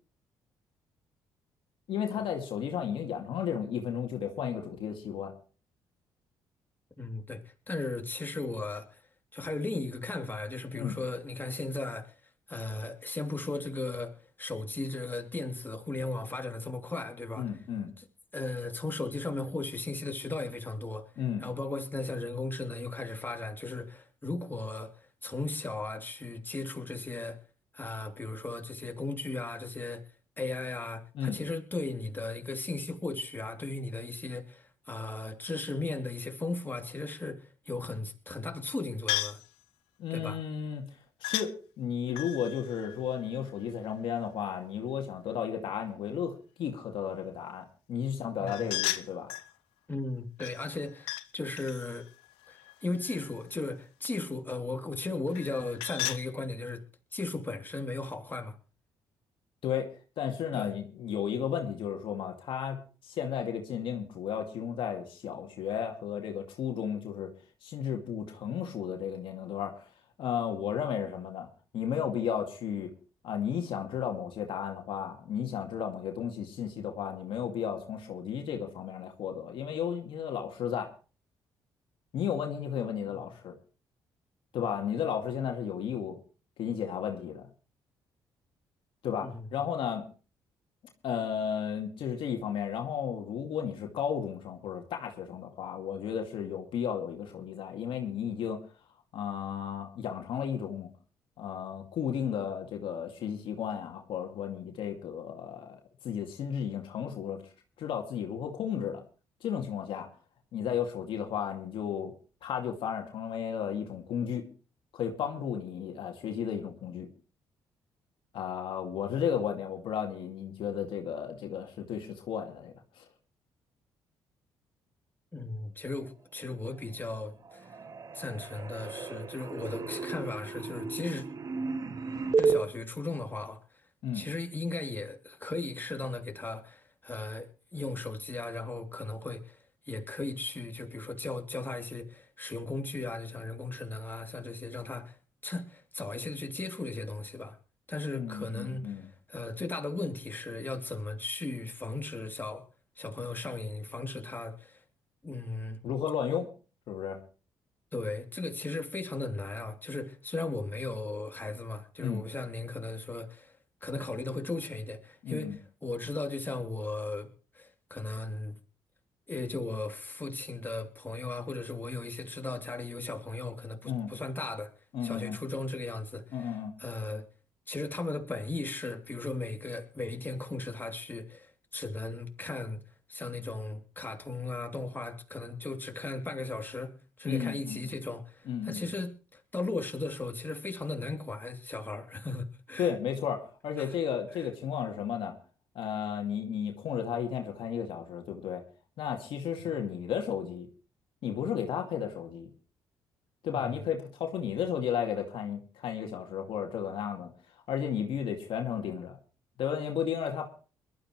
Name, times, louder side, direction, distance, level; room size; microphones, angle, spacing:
voice 1, 1.9-5.3 10.7-10.9 17.4-17.9 21.2-21.5 31.1-31.4 40.0-40.9 41.2-49.3 59.6-67.3 67.6-69.9 70.2-71.5 71.7-72.9 73.2-80.9 82.1-83.6 84.5-86.2 86.6-87.5 89.0-90.1 91.0-98.6 99.1-100.9 101.4-105.8 106.0-107.4 107.8-109.0 109.4-110.1 110.5-112.1 112.4-114.4 114.9-117.1 118.3-123.1 134.0-134.2 148.1-149.1 155.8-156.5 156.9-157.2 162.0-162.2 165.2-165.6 173.8-174.1 174.9-175.4 176.3-176.7 187.3-187.9 188.5-188.9 192.8-195.3 195.7-198.6 199.0-200.7 201.2-202.5 203.4-207.3 207.7-209.2 209.6-210.5, left 8 dB, 70° left, 2.3 m, -33 dB
voice 2, 7.0-7.4 7.7-9.0 9.3-12.2 12.5-17.4 18.0-18.1 18.3-21.1 21.4-24.9 25.2-27.4 27.7-30.0 30.4-39.4 40.1-40.4 48.4-48.7 49.9-52.1 52.5-56.8 57.1-58.6 60.5-60.7 83.1-83.3 89.2-89.6 125.3-127.8 128.1-131.2 132.4-133.6 134.1-139.6 139.9-145.2 145.4-147.6 147.9-152.7 153.0-154.8 155.2-155.8 157.9-163.5 163.8-167.3 167.5-168.5 169.3-174.7 175.0-176.5 176.8-177.3 177.7-182.8 183.1-186.9 187.2-192.9 193.8-193.9 199.6-199.7 203.5-203.7, left 3 dB, 20° left, 2.9 m, -36 dB
sound 1, 39.1-39.5 41.2-41.5 42.1-43.9 48.5-49.5 50.4-51.3 51.6-53.5 55.3-56.2, left 18 dB, 85° left, 0.6 m, -35 dB
sound 2, 126.6-127.2 127.4-132.6, right 5 dB, 40° right, 1.2 m, -33 dB
21.5 x 13.0 x 3.2 m
supercardioid pair, 60°, 9 cm